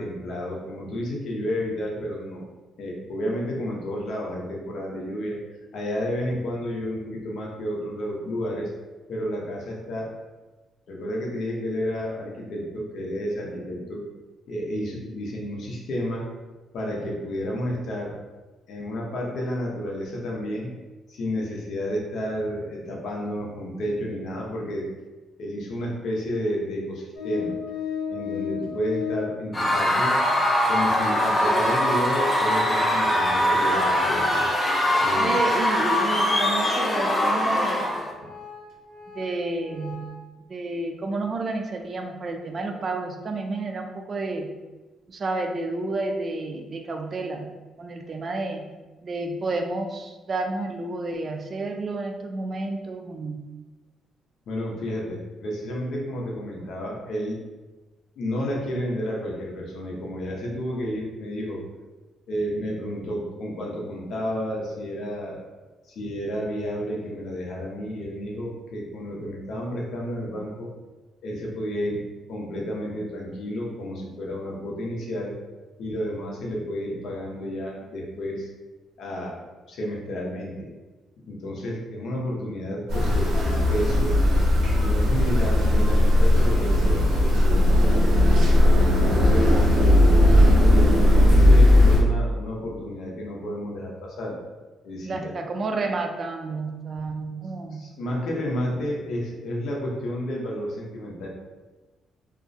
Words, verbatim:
templado, como tú dices que llueve y tal, pero no. Eh, obviamente como en todos lados hay temporadas de lluvia. Allá de vez en cuando llueve un poquito más que otros lu- lugares, pero la casa está. Recuerda que te dije que él era arquitecto, que él es arquitecto, eh, e hizo- diseñó un sistema para que pudiéramos estar en una parte de la naturaleza también, sin necesidad de estar eh, tapándonos con un techo ni nada, porque él hizo una especie de, de ecosistema en donde tú puedes estar en tu patio como si a pesar de que llueve, solo estás con tu sombrero y el patio. Eh, Ve, y, y mencionaste el tema de, de cómo nos organizaríamos para el tema de los pagos. Eso también me genera un poco de, tú sabes, de duda y de, de cautela con el tema de, de podemos darnos el lujo de hacerlo en estos momentos o no. Bueno, fíjate, precisamente como te comentaba, él no la quiere vender a cualquier persona y como ya se tuvo que ir, me dijo, eh, me preguntó con cuánto contaba, si era, si era viable que me la dejara a mí y él me dijo que con lo que me estaban prestando en el banco, él se podía ir completamente tranquilo como si fuera una cuota inicial y lo demás se le puede ir pagando ya después ah, semestralmente. Entonces es una oportunidad porque el precio no es ni la, ni la mitad de lo que decía el precio inicial. Entonces, definitivamente es una, una oportunidad que no podemos dejar pasar. Es La decir, está como rematando, está como- más que remate es, es la cuestión del valor sentimental.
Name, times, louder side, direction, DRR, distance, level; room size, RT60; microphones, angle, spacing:
voice 1, 0.0-2.4 2.8-5.4 5.7-8.7 9.1-10.1 10.9-14.0 14.5-16.3 16.7-18.2 18.7-20.7 21.1-24.9 25.4-27.6 28.1-30.1 30.7-34.4 35.0-35.4 54.5-57.4 58.2-61.6 62.3-65.4 65.8-70.7 71.2-75.3 75.8-78.5 79.0-79.4 79.7-80.7 81.3-84.1 84.8-88.1 89.0-90.2 90.6-94.4 94.8-95.3 97.7-101.3, equal, 70° left, -2 dB, 0.6 m, -31 dB
Organ, 27.1-29.4 30.2-30.3 30.5-34.9 35.2-35.3 35.8-40.2, left 4 dB, 90° left, 1.0 m, -35 dB
Screaming / Cheering / Crowd, 29.5-38.1, left 1 dB, 25° left, 0.5 m, -22 dB
voice 2, 35.1-38.0 39.1-40.1 40.4-44.5 45.1-47.5 47.8-48.7 49.0-53.4 95.0-97.8, right 2 dB, 45° right, 4 dB, 0.3 m, -30 dB
sound 1, 82.9-92.0, left 1 dB, 85° right, 0.7 m, -17 dB
2.4 x 2.0 x 2.5 m, 1.2 s
cardioid pair, 90°, 0 cm